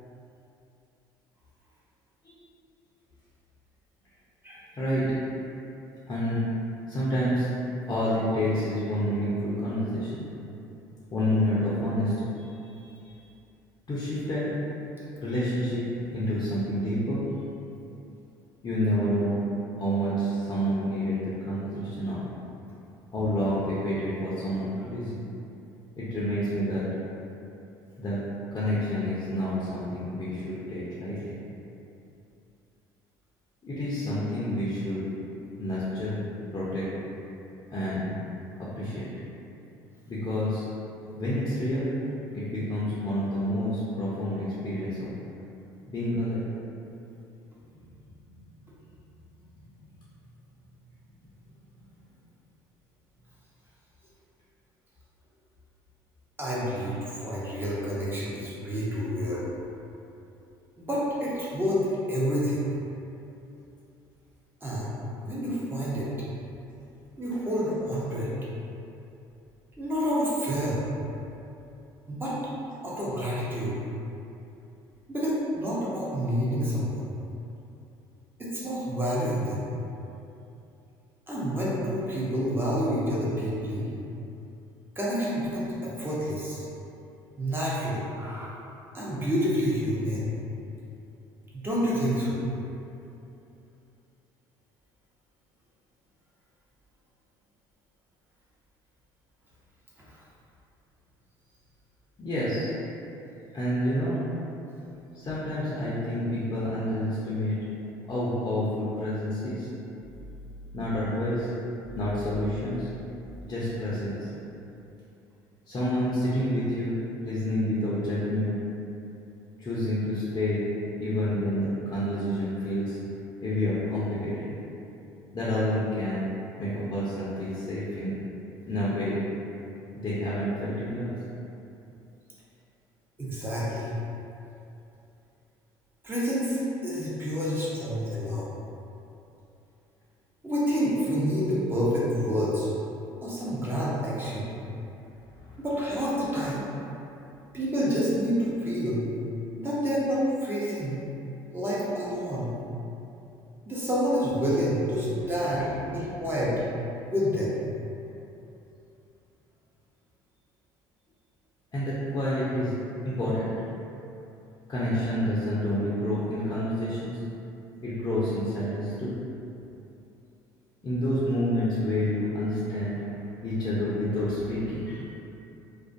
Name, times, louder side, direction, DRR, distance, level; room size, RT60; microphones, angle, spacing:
voice 1, 4.8-5.1 6.1-6.5 6.9-7.5 7.9-10.2 11.1-13.1 13.9-14.5 15.2-17.2 18.6-19.4 19.8-22.2 23.1-25.3 26.0-26.9 28.0-28.2 28.5-31.3 33.6-35.0 35.6-36.2 36.5-36.9 37.7-38.1 38.6-39.1 40.1-40.6 41.2-42.0 42.3-45.1 45.9-46.4 47.7-47.9 49.6-49.7 102.2-102.7 103.5-104.2 105.1-107.6 108.1-109.7 110.7-111.5 112.0-112.9 113.5-114.3 115.7-117.0 117.2-118.5 119.6-120.7 121.0-123.0 123.4-124.5 125.3-126.3 126.6-128.2 128.6-129.2 129.9-131.1 145.4-145.6 161.7-163.5 164.7-167.2 167.8-169.2 170.8-173.0 173.4-175.0, equal, 35° left, -8 dB, 0.5 m, -28 dB
voice 2, 56.4-59.4 60.8-61.8 62.1-62.6 64.6-64.9 65.2-66.1 67.2-68.3 69.8-70.8 72.1-72.4 72.8-73.8 75.1-77.0 78.4-79.7 81.3-83.9 85.0-86.6 87.4-88.5 88.9-90.3 91.6-92.4 100.1-100.2 133.2-133.9 136.0-138.5 140.4-142.7 143.2-144.5 145.6-146.7 147.5-149.1 149.6-150.9 151.5-152.5 153.7-156.7 157.1-157.6, equal, 20° right, -7 dB, 0.8 m, -28 dB
2.3 x 2.1 x 2.5 m, 2.8 s
hypercardioid pair, 65°, 11 cm